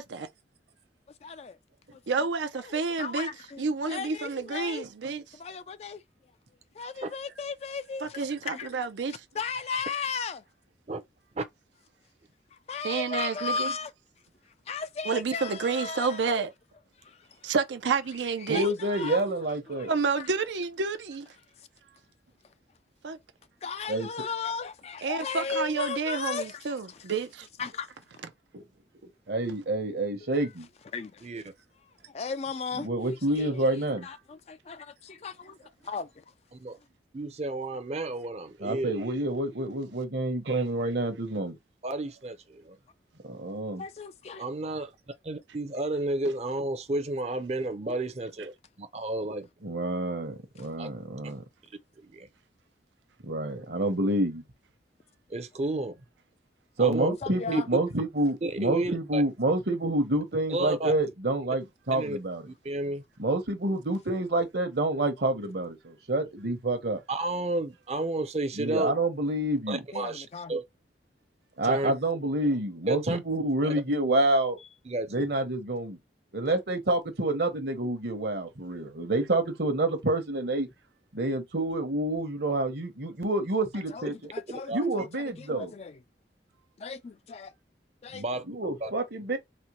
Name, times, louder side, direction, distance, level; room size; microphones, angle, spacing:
voice 1, 1.2-1.6 1.9-2.2 2.6-4.8 5.3-6.0 6.7-8.7 9.3-10.4 12.5-13.9 14.7-16.4 17.0-17.5 18.4-19.3 19.7-19.9 20.2-20.3 23.6-27.0 27.6-27.9 30.9-31.3 32.1-32.9 33.4-36.2 43.8-44.5 47.9-48.0 50.6-50.7 57.1-57.7 69.9-70.6 72.4-72.5 83.9-86.0 86.8-87.5 88.0-88.2, left 5 dB, 35° left, 0.3 m, -36 dB
voice 2, 2.1-3.3 3.6-5.2 8.0-9.2 12.8-13.7 15.0-16.5 17.4-18.7 19.7-21.3 23.0-23.2 25.0-27.5 40.5-40.6 48.4-48.5, right 4 dB, 90° right, 0.5 m, -30 dB
voice 3, 18.5-19.9 23.9-24.1 28.5-28.6 29.3-30.7 32.8-34.1 38.6-41.6 43.2-43.8 49.6-51.4 53.2-54.4 56.8-62.5 63.2-67.0 68.5-69.8 71.6-74.6 75.1-76.0 76.3-80.7 81.1-84.3 84.7-85.7 88.5-89.4, right 2 dB, 65° right, 1.0 m, -28 dB
voice 4, 37.1-38.9 41.8-42.8 44.4-44.9 45.2-48.5 48.8-49.5 50.8-50.9 52.1-52.3 55.3-55.9 56.8-57.1 57.5-57.6 58.4-59.2 60.5-60.9 61.9-62.2 62.6-63.0 67.1-68.9 69.7-70.6 71.7-71.9 72.9-73.2 74.9-75.1 84.7-84.8 88.1-88.9, right 2 dB, 35° right, 0.5 m, -31 dB
4.2 x 2.2 x 3.0 m
head